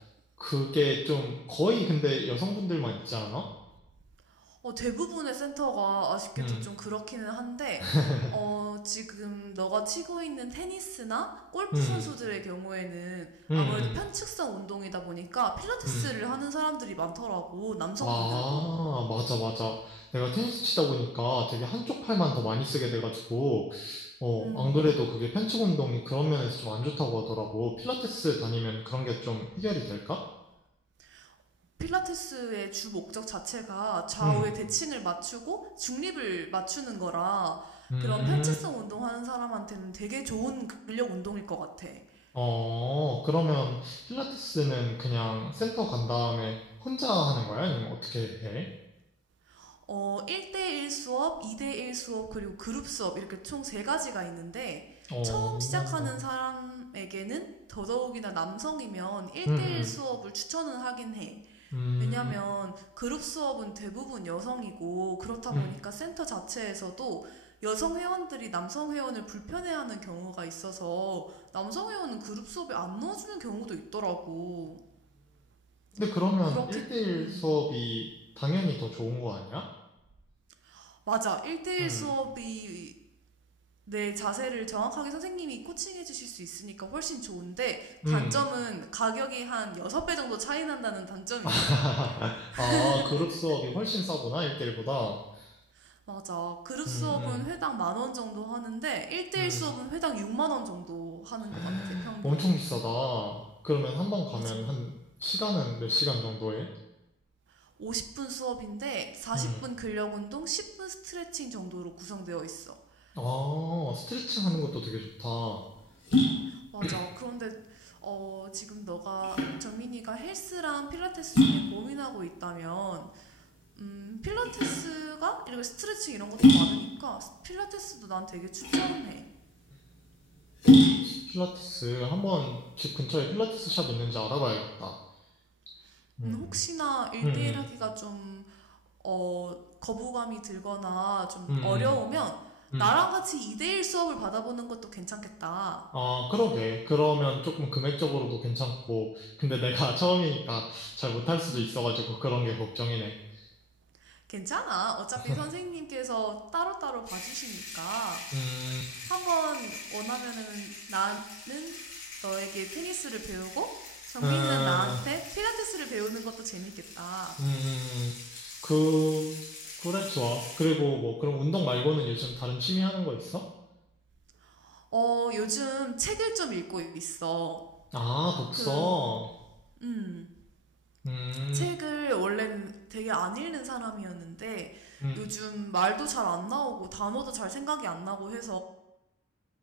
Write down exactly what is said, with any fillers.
그게 좀 거의 근데 여성분들만 있지 않아? 어, 대부분의 센터가 아쉽게도 음. 좀 그렇기는 한데 어, 지금 너가 치고 있는 테니스나 골프 음. 선수들의 경우에는 음. 아무래도 편측성 운동이다 보니까 필라테스를 음. 하는 사람들이 많더라고, 남성분들도. 아 맞아 맞아. 내가 테니스 치다 보니까 되게 한쪽 팔만 더 많이 쓰게 돼가지고 어, 음. 안 그래도 그게 편측 운동이 그런 면에서 좀 안 좋다고 하더라고. 필라테스 다니면 그런 게 좀 해결이 될까? 필라테스의 주 목적 자체가 좌우의 음. 대칭을 맞추고 중립을 맞추는 거라 그런 음. 편측성 운동하는 사람한테는 되게 좋은 근력 운동일 것 같아. 어, 그러면 필라테스는 그냥 센터 간 다음에 혼자 하는 거야? 아니면 어떻게 해? 어, 일 대일 수업, 이 대일 수업, 그리고 그룹 수업 이렇게 총 세 가지가 있는데 어. 처음 시작하는 사람에게는 더더욱이나 남성이면 일 대일 음. 수업을 추천은 하긴 해. 음. 왜냐면 그룹 수업은 대부분 여성이고 그렇다 보니까 음. 센터 자체에서도 여성 회원들이 남성 회원을 불편해하는 경우가 있어서 남성 회원은 그룹 수업에 안 넣어주는 경우도 있더라고. 근데 그러면 그렇게... 일 대일 수업이 당연히 더 좋은 거 아니야? 맞아. 일 대일 음. 수업이 내 자세를 정확하게 선생님이 코칭해 주실 수 있으니까 훨씬 좋은데 단점은 음. 가격이 한 여섯 배 정도 차이 난다는 단점이 아, 그룹 수업이 훨씬 싸구나, 일 대일보다. 맞아. 그룹 수업은 음. 회당 만 원 정도 하는데 일 대일 음. 수업은 회당 육만 원 정도 하는 것 같아, 평균. 엄청 비싸다. 그러면 한 번 가면 한 시간은 몇 시간 정도 해? 오십 분 수업인데 사십 분 음. 근력 운동, 십 분 스트레칭 정도로 구성되어 있어. 아, 스트레칭 하는 것도 되게 좋다. 맞아. 그런데 어, 지금 너가 정민이가 헬스랑 필라테스 중에 고민하고 있다면 음, 필라테스가 이렇게 스트레칭 이런 것도 많으니까 필라테스도 난 되게 추천해. 필라테스 한번 집 근처에 필라테스 샵 있는지 알아봐야겠다. 음. 음, 혹시나 일 대일 음. 하기가 좀 어, 거부감이 들거나 좀 음. 어려우면 음. 나랑 같이 이 대일 수업을 받아보는 것도 괜찮겠다. 아, 그러게. 그러면 조금 금액적으로도 괜찮고 근데 내가 처음이니까 잘 못할 수도 있어가지고 그런 게 걱정이네. 괜찮아. 어차피 선생님께서 따로따로 봐주시니까 음. 한번 원하면은 나는 너에게 테니스를 배우고 정민이는 음. 나한테 필라테스를 배우는 것도 재밌겠다. 음, 그... 그래, 좋아. 그리고 뭐 그럼 운동 말고는 요즘 다른 취미 하는 거 있어? 어, 요즘 책을 좀 읽고 있어. 아, 독서? 그, 음. 음. 책을 원래는 되게 안 읽는 사람이었는데 음. 요즘 말도 잘 안 나오고 단어도 잘 생각이 안 나고 해서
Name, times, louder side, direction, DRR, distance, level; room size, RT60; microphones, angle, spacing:
voice 1, 0.4-3.5 6.4-6.6 7.8-8.3 11.7-12.1 13.5-14.0 15.8-16.1 18.0-30.2 34.2-34.5 37.9-38.5 42.3-48.7 55.1-56.1 59.5-59.9 61.7-62.3 65.5-65.7 76.0-78.1 78.4-79.7 81.8-82.1 88.0-88.4 91.4-95.5 96.9-97.4 99.4-99.7 101.5-104.9 105.2-106.7 109.3-109.6 113.1-115.6 116.8-117.0 131.0-134.9 136.2-136.4 137.2-137.6 141.5-141.9 142.7-142.9 145.9-153.5 155.2-155.4 158.3-158.8 164.2-165.0 167.4-169.5 169.8-173.4 177.9-179.3 181.0-181.6 185.0-185.2, left 1 dB, 10° left, 0 dB, 0.4 m, -30 dB
voice 2, 4.5-7.8 8.3-13.3 13.6-18.7 24.4-24.9 31.0-31.3 31.8-42.0 49.5-61.7 62.0-74.8 76.5-76.8 77.1-77.6 80.7-82.9 83.9-91.8 92.5-93.2 95.8-102.5 104.3-104.8 107.8-112.8 116.5-123.4 123.8-129.3 136.2-138.8 139.0-142.4 142.8-145.8 151.5-151.7 154.0-158.2 158.7-158.8 159.1-161.8 162.2-163.7 164.1-167.4 174.5-177.6 178.6-179.2 179.8-180.3 181.5-188.6, right 5 dB, 65° right, 9 dB, 0.4 m, -34 dB
untitled sink plug, 114.5-133.1, left 1 dB, 70° left, 1.4 m, -27 dB
sound 1, 157.1-170.7, left 3 dB, 45° left, 1.1 m, -43 dB
6.9 x 5.6 x 2.5 m, 0.92 s
head